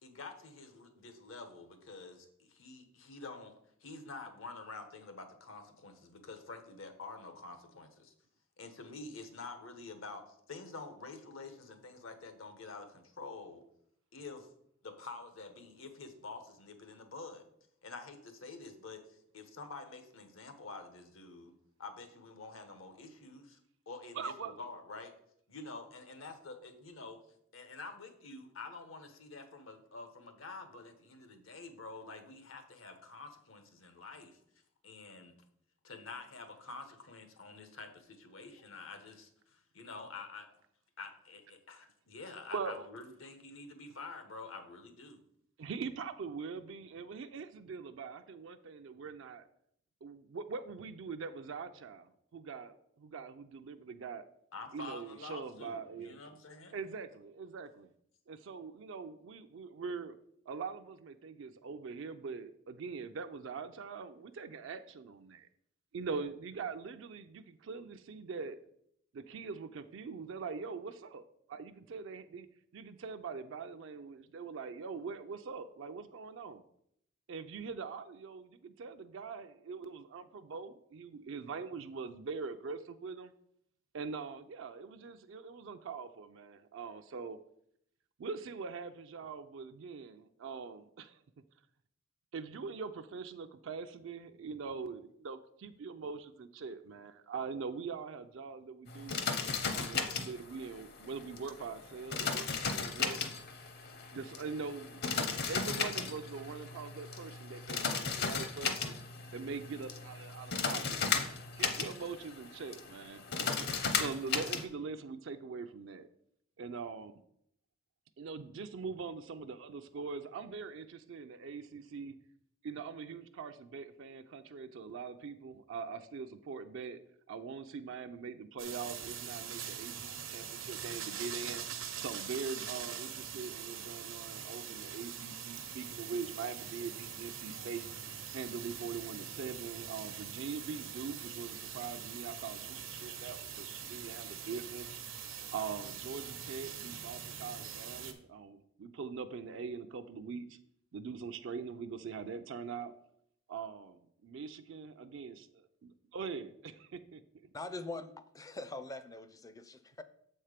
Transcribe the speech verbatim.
it got to his this level because he he don't he's not running around thinking about the consequences because frankly there are no consequences. And to me, it's not really about things don't race relations and things like that don't get out of control if the powers that be, if his bosses nip it in the bud. And I hate to say this, but if somebody makes an example out of this dude, I bet you we won't have no more issues or in this regard, right? You know, and, and that's the, you know, and, and I'm with you. I don't want to see that from a uh, from a guy, but at the end of the day, bro, like we have to have consequences in life, and to not have a consequence on this type of situation, I, I just, you know, I, I, I it, it, yeah, well, I, I really think you need to be fired, bro. I really do. He probably will be. And here's the deal about it. I think one thing that we're not, what, what would we do if that was our child who got, who got, who deliberately got, I you know, shoved by. You know what I'm saying? Exactly, exactly. And so, you know, we, we we're a lot of us may think it's over here, but again, if that was our child, we're taking action on that. You know, you got literally, you can clearly see that the kids were confused. They're like, "Yo, what's up?" Like you can tell they, they you can tell by their body language. They were like, "Yo, what, what's up? Like, what's going on?" And if you hear the audio, you can tell the guy it, it was unprovoked. He his language was very aggressive with him, and uh, yeah, it was just it, it was uncalled for, man. Um, so we'll see what happens, y'all. But again, um. if you in your professional capacity, you know, you know, keep your emotions in check, man. Uh, you know, we all have jobs that we do, that we, whether we work for ourselves, just, you know, every one of us will run across that person that can, that person that may get us out of, out of pocket. Keep your emotions in check, man. So let that be the lesson we take away from that. And um. You know, just to move on to some of the other scores, I'm very interested in the A C C. You know, I'm a huge Carson Beck fan, contrary to a lot of people. I, I still support Beck. I want to see Miami make the playoffs, if not make the A C C championship game to get in. So I'm very uh, interested in what's going on over in the A C C. Speaking of which, Miami did beat N C State handily forty-one to seven. Um, Virginia beat Duke, which was a surprise to me. I thought she should trip that one because she didn't have the business. Um, Georgia Tech beat Boston College. Um, we pulling up in the A in a couple of weeks to do some straightening. We're going to see how that turn out. Um, Michigan, again, go ahead. I just want, I was laughing at what you said.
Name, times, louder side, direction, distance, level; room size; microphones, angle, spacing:
voice 1, 0.0-3.5 3.8-8.1 8.6-13.6 14.1-14.5 14.8-17.4 17.8-21.5 21.8-23.6 23.9-25.1 25.5-27.2 27.5-34.4 34.8-35.3 35.8-40.5 41.0-45.2 54.5-56.7, left 3 dB, 80° left, 1.0 m, -48 dB
voice 2, 24.1-24.5 42.5-42.9 45.6-49.5 50.0-54.3 54.7-56.2 56.7-57.9 58.3-60.2 60.5-65.5 65.9-68.6 69.1-71.2 71.5-72.5 72.7-76.6 77.3-83.3 83.9-87.4 88.2-91.2 92.3-99.2 99.7-103.2 104.1-109.0 109.3-111.1 111.6-116.1 116.6-117.1 118.2-122.2 122.6-127.0 127.3-131.6 132.0-137.9 138.3-144.9 145.5-150.6 150.9-152.9 153.5-157.5, right 5 dB, 65° right, 0.4 m, -43 dB
sound 1, 98.9-114.6, left 5 dB, 55° left, 0.8 m, -36 dB
sound 2, 128.6-148.1, right 8 dB, 85° right, 0.9 m, -43 dB
voice 3, 157.5-160.0, left 2 dB, 15° left, 0.4 m, -43 dB
7.3 x 4.4 x 5.0 m
head